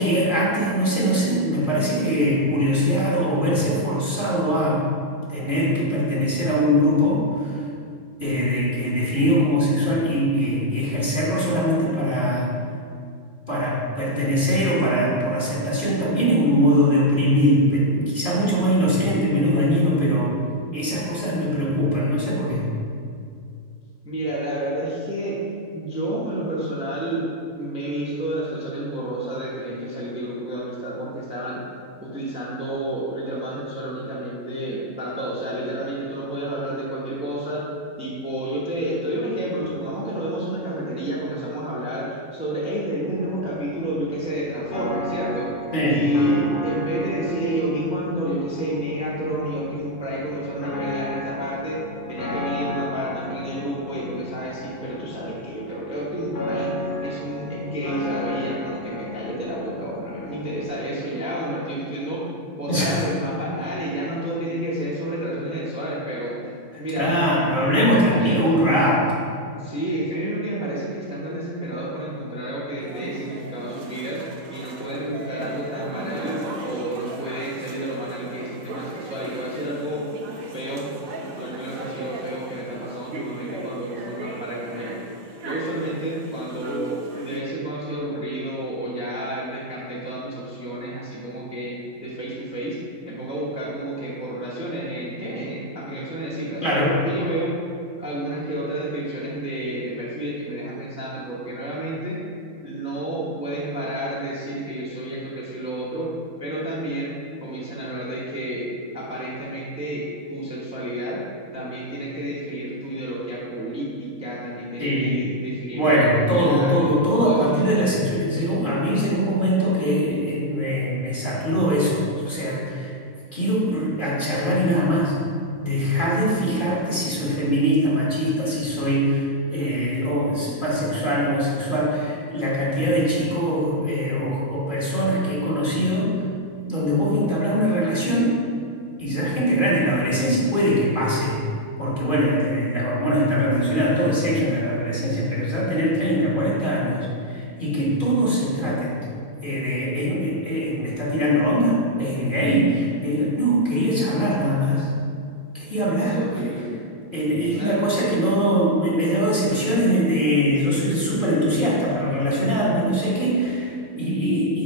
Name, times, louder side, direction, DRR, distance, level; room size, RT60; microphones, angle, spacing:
voice 1, 0.0-4.9 5.3-7.6 8.2-12.5 13.5-20.4 20.7-22.7 45.7-46.0 62.7-63.0 66.9-69.1 96.6-97.0 114.8-115.2 115.7-122.9 123.3-125.2 125.6-136.2 136.6-138.4 139.0-141.4 141.8-149.0 149.4-154.9 155.5-156.5 157.1-164.6, equal, 35° left, -7 dB, 1.5 m, -22 dB
voice 2, 24.0-25.4 25.7-31.7 32.0-37.6 38.0-45.5 45.9-51.8 52.1-66.4 66.8-67.1 68.1-68.5 69.6-80.0 80.5-80.9 81.4-85.0 85.4-92.8 93.1-96.6 97.0-97.6 98.0-102.2 102.6-106.1 106.4-107.1 107.4-111.2 111.5-117.4 156.0-156.7 157.4-158.2, right 1 dB, 5° right, -7 dB, 0.9 m, -30 dB
sound 1, 43.0-60.7, left 1 dB, 75° left, 1.6 m, -33 dB
sound 2, 72.8-87.4, right 2 dB, 70° right, 1.2 m, -36 dB
5.5 x 5.0 x 4.8 m, 2.3 s
omnidirectional pair, 1.6 m